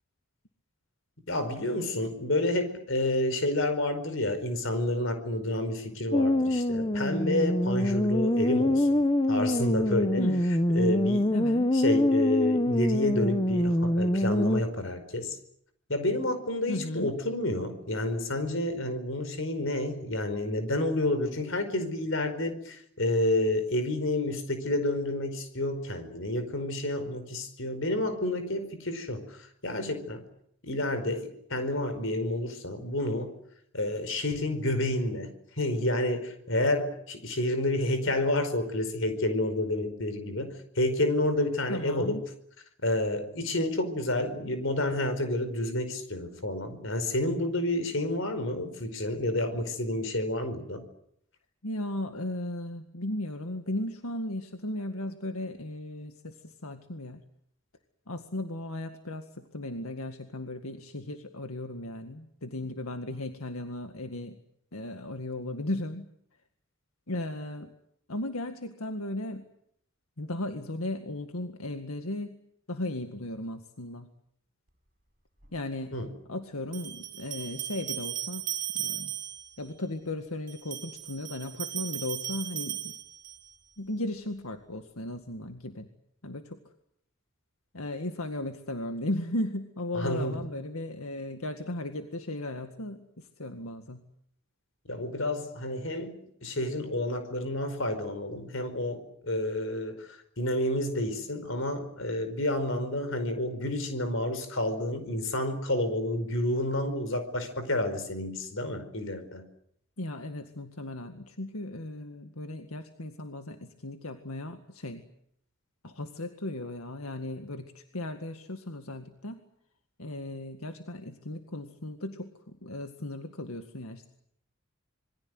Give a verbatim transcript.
Ya biliyor musun böyle hep e, şeyler vardır ya insanların aklına duran bir fikir vardır işte. Pembe panjurlu evim olsun tarzında böyle e, bir şey e, ileriye dönük bir ha- e, planlama yapar herkes. Ya benim aklımda Hı hiç bu hı. oturmuyor. Yani sence yani bunun şeyi ne? Yani neden oluyor olabilir? Çünkü herkes bir ileride e, evini müstakile döndürmek istiyor. Kendine yakın bir şey yapmak istiyor. Benim aklımdaki hep fikir şu. Gerçekten ileride kendime bir evim olursa bunu e, şehrin göbeğinde yani eğer ş- şehrimde bir heykel varsa o klasik heykelin orada demekleri gibi heykelin orada bir tane ev Tamam. alıp e, içini çok güzel modern hayata göre düzmek istiyorum falan. Yani senin burada bir şeyin var mı fikrin ya da yapmak istediğin bir şey var mı burada? Ya e, bilmiyorum. Benim şu an yaşadığım yer biraz böyle e, sessiz, sakin bir yer. Aslında bu hayat biraz sıktı beni de. Gerçekten böyle bir şehir arıyorum yani. Dediğin gibi ben de bir heykel yanı evi e, arıyor olabilirim. E, Ama gerçekten böyle daha izole olduğum evleri daha iyi buluyorum aslında. Yani Hı. atıyorum eee, şey bile olsa eee, ya bu tabii böyle söyleyince korkunç tınlıyor da hani apartman bile olsa hani bir girişim farklı olsun en azından gibi. Yani böyle çok eee, insan görmek istemiyorum diyeyim. Ama ona rağmen Anladım. böyle bir eee, gerçekten hareketli şehir hayatı istiyorum bazen. Ya bu biraz hani hem şehrin olanaklarından faydalanalım hem o e, dinamiğimiz değişsin ama e, bir yandan da hani o gün içinde maruz kaldığın insan kalabalığı güruhundan da uzaklaşmak herhalde seninkisi değil mi ileride? Ya evet muhtemelen. Çünkü eee, böyle gerçekten insan bazen etkinlik yapmaya şey hasret duyuyor ya. Yani böyle küçük bir yerde yaşıyorsan özellikle eee, gerçekten etkinlik konusunda çok eee, sınırlı kalıyorsun yani işte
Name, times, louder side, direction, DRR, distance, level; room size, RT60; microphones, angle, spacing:
voice 1, 1.3-10.2 10.7-11.3 11.7-15.4 15.9-30.2 30.6-33.4 33.7-42.2 42.8-50.8 75.9-76.1 89.9-90.4 94.9-109.5, left 1 dB, 65° left, 10 dB, 4.9 m, -30 dB
sound 1, 6.1-14.6, left 1 dB, 20° left, 1.1 m, -25 dB
voice 2, 11.3-11.7 16.7-17.1 41.7-42.2 51.6-57.2 58.1-64.4 64.7-66.1 67.1-67.7 68.1-69.4 70.2-72.4 72.7-74.1 75.5-76.0 76.3-78.4 78.7-79.2 79.6-83.0 83.8-85.9 86.2-86.6 87.7-94.0 110.0-115.0 115.8-119.5 120.0-124.1, left 1 dB, 90° left, 6 dB, 2.0 m, -36 dB
sound 2, 75.4-75.5 76.7-79.5 80.5-83.5, right 12 dB, 40° right, 6.4 m, -36 dB
27.0 x 22.5 x 7.9 m, 0.71 s
head